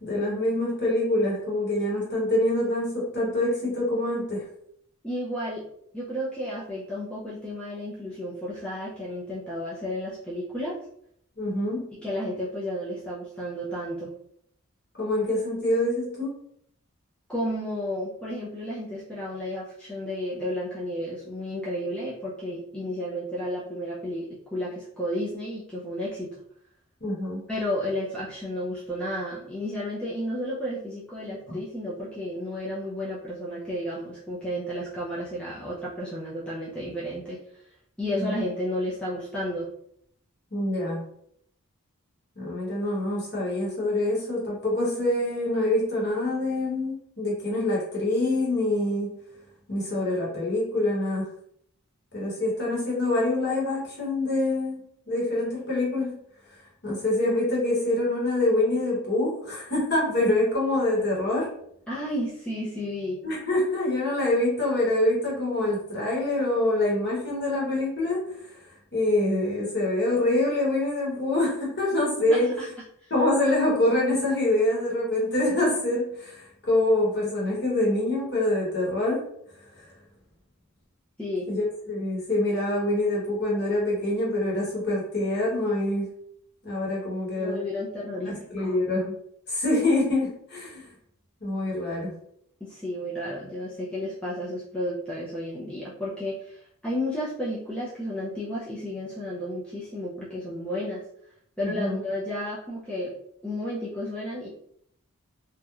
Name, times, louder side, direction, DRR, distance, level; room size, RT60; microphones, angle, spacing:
voice 1, 0.0-4.4 11.4-11.9 15.0-16.3 27.0-27.4 38.1-38.3 40.5-41.1 42.4-49.2 49.7-51.3 52.1-56.2 56.8-61.5 63.2-68.5 68.9-72.5 73.1-79.2 79.8-79.9 81.5-86.1 86.6-87.6 88.2-89.1 89.5-90.9 91.4-92.1 101.6-102.0, left 1 dB, 45° left, -4 dB, 0.9 m, -25 dB
voice 2, 5.0-5.6 5.9-10.8 11.9-14.1 17.3-26.3 27.5-37.4 38.0-39.7 61.9-63.2 72.3-72.7 73.0-73.1 81.2-81.5 87.4-88.7 92.6-101.0 101.6-103.1 103.4-104.5, left 1 dB, 5° left, -8 dB, 0.4 m, -32 dB
2.9 x 2.1 x 2.3 m, 0.70 s
head